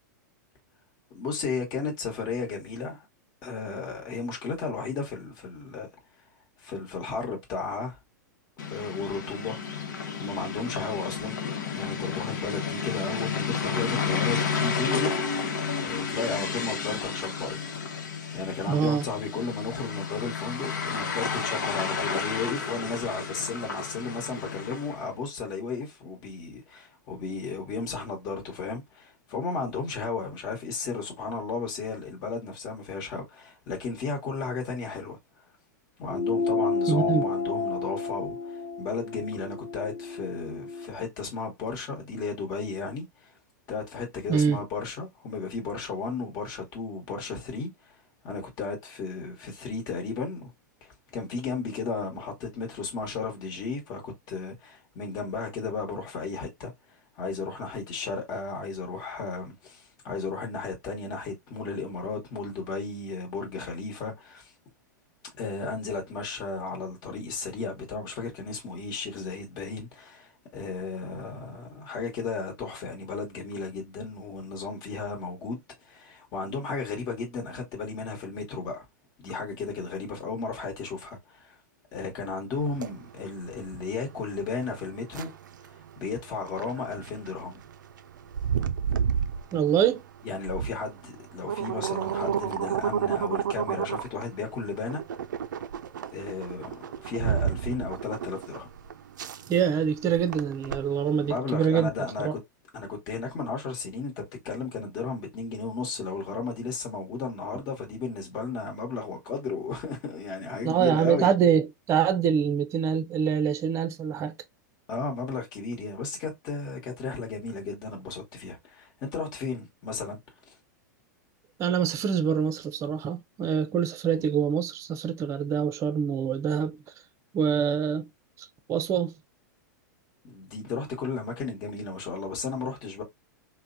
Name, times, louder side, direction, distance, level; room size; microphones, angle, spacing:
voice 1, 1.1-3.1 3.4-5.9 6.6-8.0 8.7-9.6 10.2-11.4 11.7-15.2 15.8-17.8 18.3-35.2 36.0-43.3 43.7-47.9 48.2-50.5 50.8-56.7 57.2-64.5 65.4-78.9 79.2-81.5 81.9-85.3 86.0-87.6 90.2-95.0 96.1-98.7 101.0-102.4 102.7-111.3 114.9-120.2 120.5-120.6 124.1-124.3 130.2-133.0, left 4 dB, 40° left, 1.2 m, -34 dB
sound 1, 8.6-25.0, left 5 dB, 75° left, 0.9 m, -31 dB
voice 2, 18.7-19.0 36.9-37.2 44.3-44.6 89.5-90.0 99.5-101.9 102.2-102.3 110.6-114.3 121.6-126.8 127.3-128.1 128.4-129.1, right 7 dB, 30° right, 0.5 m, -25 dB
sound 2, 36.1-40.9, left 4 dB, 10° left, 1.0 m, -30 dB
sound 3, 82.6-101.4, right 8 dB, 80° right, 0.4 m, -32 dB
3.3 x 2.1 x 2.5 m
hypercardioid pair, 110°, 10 cm